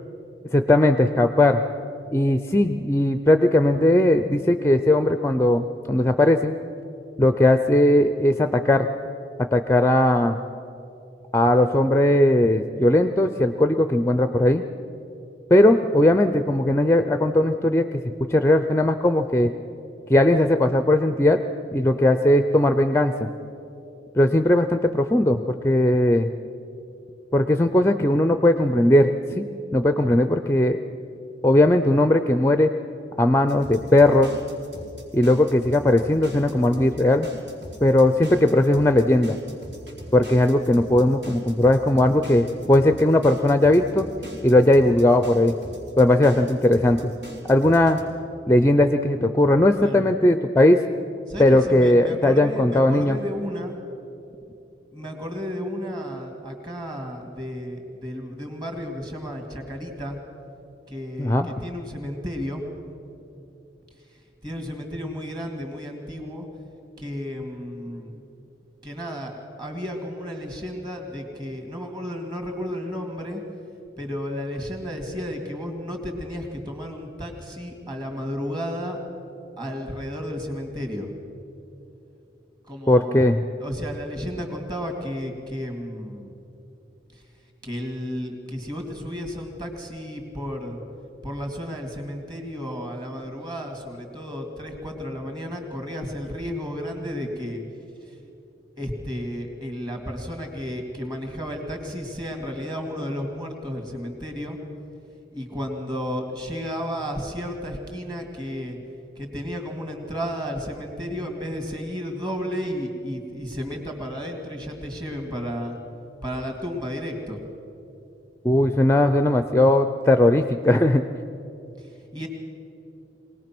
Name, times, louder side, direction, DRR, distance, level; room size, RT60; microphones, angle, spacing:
voice 1, 0.5-1.6 2.1-6.5 7.2-8.9 9.5-10.4 11.3-14.6 15.5-17.9 18.3-19.5 20.1-21.4 21.7-23.3 24.1-26.3 27.3-29.4 29.7-30.8 31.4-32.7 33.2-34.3 35.1-37.3 37.8-39.4 40.1-44.1 44.4-45.5 46.0-47.1 47.5-48.0 48.5-50.8 51.4-53.2 61.2-61.5 82.9-83.4 118.4-121.0, left 1 dB, 15° left, 8 dB, 0.4 m, -18 dB
sound 1, 33.5-48.0, equal, 80° right, 4.3 m, -41 dB
voice 2, 51.3-53.8 54.9-60.2 60.9-62.6 64.4-66.5 67.0-68.1 68.8-73.4 74.0-79.0 79.6-81.1 82.7-83.3 83.6-86.3 87.1-87.2 87.6-90.8 91.2-97.6 98.8-104.6 105.3-108.8 109.2-115.8 116.2-117.4 122.1-122.3, equal, 25° right, 3 dB, 2.4 m, -33 dB
23.0 x 18.5 x 6.0 m, 2.8 s
head